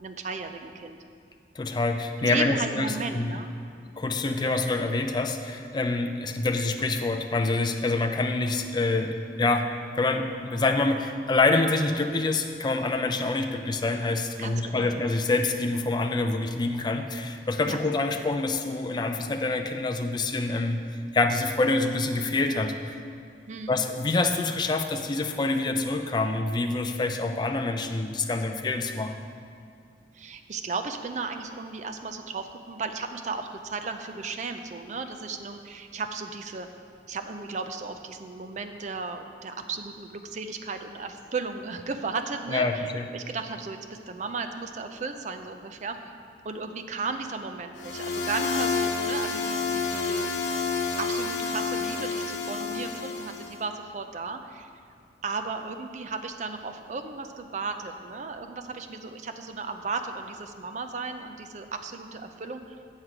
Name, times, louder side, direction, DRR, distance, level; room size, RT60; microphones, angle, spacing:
voice 1, 0.0-1.0 2.2-3.5 14.4-15.0 17.6-17.8 23.5-23.7 30.1-36.7 37.1-46.0 46.4-50.4 51.0-54.7 55.2-62.8, right 4 dB, 40° right, 6 dB, 0.4 m, -35 dB
voice 2, 1.6-3.4 4.0-9.7 9.9-22.9 23.7-29.1 42.5-43.1, left 3 dB, 25° left, 5 dB, 0.4 m, -26 dB
sound 1, 47.8-53.6, left 4 dB, 80° left, 0.8 m, -29 dB
7.4 x 6.4 x 4.7 m, 2.3 s
head